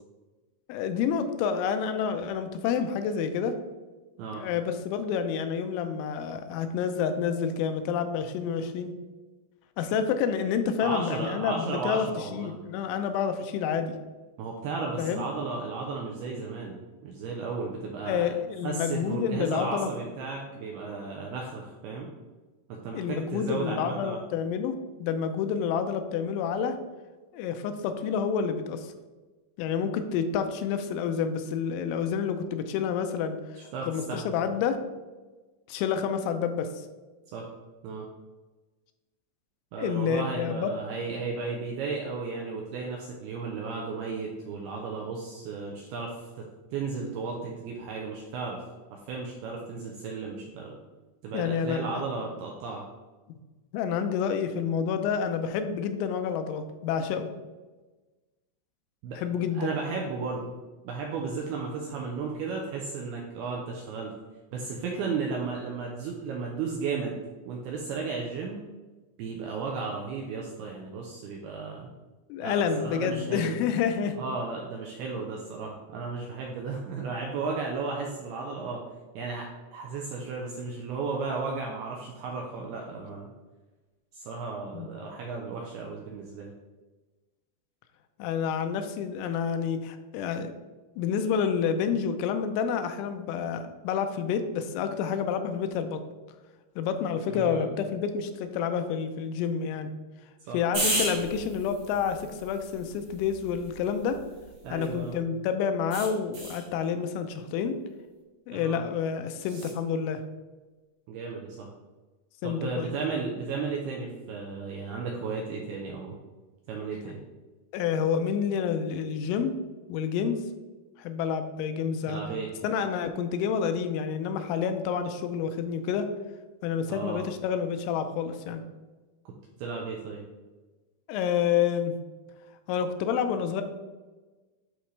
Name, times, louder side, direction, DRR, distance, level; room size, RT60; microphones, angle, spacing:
voice 1, 0.7-3.6 4.3-9.0 9.8-13.9 15.0-15.3 18.1-19.9 22.9-26.8 27.3-28.9 29.6-33.6 33.9-34.8 35.7-36.7 39.8-40.7 51.3-51.9 53.7-57.3 59.1-59.8 72.3-74.2 84.7-84.9 88.2-90.5 91.0-96.0 96.8-99.9 100.5-104.2 104.7-107.8 108.5-110.2 112.4-112.9 117.7-119.6 119.9-120.5 121.0-122.2 122.6-126.1 126.6-128.6 131.1-132.0 132.7-133.6, left 7 dB, 85° left, 8 dB, 3.0 m, -29 dB
voice 2, 10.8-12.5 14.4-18.3 18.6-22.1 22.7-24.2 33.6-34.4 37.3-37.5 37.8-38.1 39.7-46.2 46.7-48.6 48.9-50.7 51.2-52.9 59.0-59.2 59.5-60.5 60.8-64.1 64.5-67.1 67.5-68.6 69.2-71.9 72.4-73.6 74.1-78.8 79.1-83.3 84.1-86.5 97.3-97.6 100.5-100.9 104.6-105.1 108.5-108.8 111.1-111.7 112.4-116.2 116.7-117.2 122.1-122.5 126.9-127.2 129.6-130.2, right 4 dB, 90° right, -1 dB, 2.3 m, -34 dB
sound 1, 100.7-105.1 105.9-106.7 109.4-109.8, right 1 dB, 75° right, 1.2 m, -35 dB
11.5 x 3.9 x 3.2 m, 1.2 s
omnidirectional pair, 5.4 m